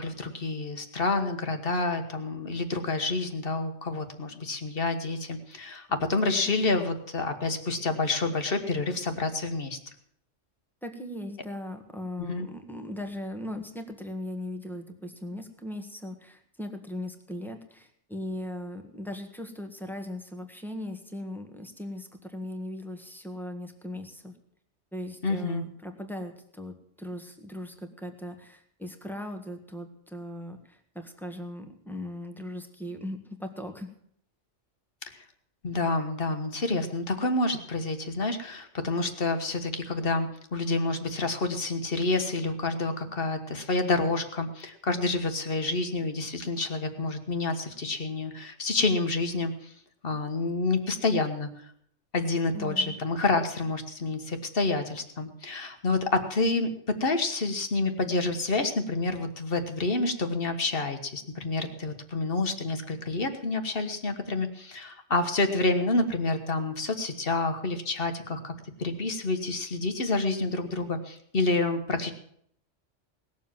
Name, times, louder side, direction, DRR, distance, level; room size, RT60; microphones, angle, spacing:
voice 1, 0.0-9.8 12.3-12.5 25.2-25.6 35.6-49.7 50.0-51.5 52.1-56.7 57.0-68.5 68.8-72.1, left 3 dB, 50° left, 7 dB, 1.5 m, -28 dB
voice 2, 6.2-6.6 10.8-24.4 24.9-33.9 52.5-53.0, left 1 dB, ahead, 5 dB, 1.6 m, -38 dB
19.0 x 7.3 x 7.6 m, 0.67 s
omnidirectional pair, 1.3 m